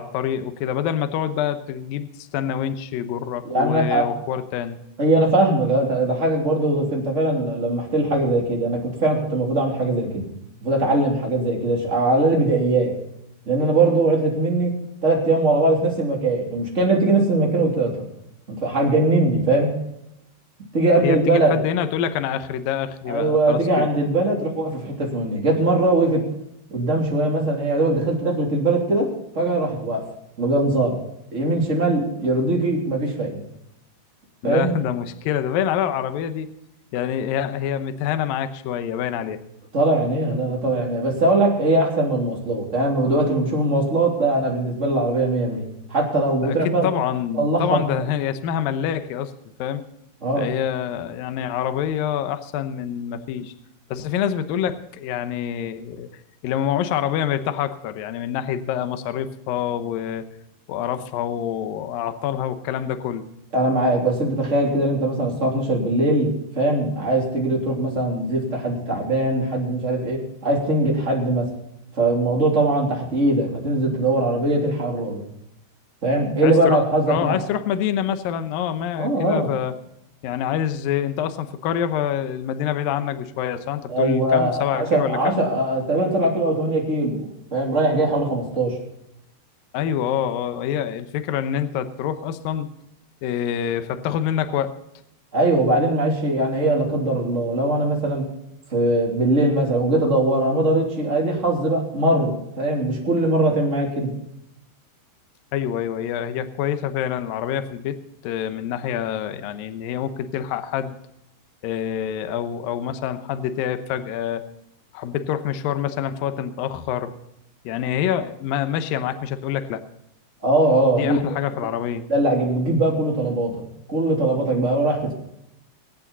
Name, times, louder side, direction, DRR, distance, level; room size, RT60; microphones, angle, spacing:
voice 1, 0.0-4.8 21.0-23.9 34.4-36.5 36.9-39.4 46.4-49.3 49.6-49.8 50.3-53.5 53.9-56.1 56.4-60.3 60.7-63.3 76.4-76.8 77.1-79.7 80.2-85.4 89.7-92.7 93.2-94.7 105.5-108.0 108.2-111.0 111.6-114.4 114.9-117.1 117.6-119.8 120.9-122.0, left 9 dB, 80° left, 9 dB, 2.1 m, -26 dB
voice 2, 3.4-4.0 5.0-10.3 10.6-12.9 13.5-14.7 15.0-18.0 18.5-19.7 20.7-21.5 23.1-26.2 26.7-29.1 29.3-30.0 30.4-31.0 31.3-33.4 34.4-34.7 39.7-45.6 45.9-46.9 47.3-48.1 50.2-50.5 63.5-71.5 72.0-75.2 76.0-77.4 79.0-79.5 83.9-88.8 95.3-98.3 98.7-104.1 120.4-121.3 122.1-123.6 123.9-125.1, right 2 dB, 20° right, -2 dB, 2.6 m, -21 dB
24.0 x 8.7 x 4.0 m, 0.79 s
omnidirectional pair, 5.4 m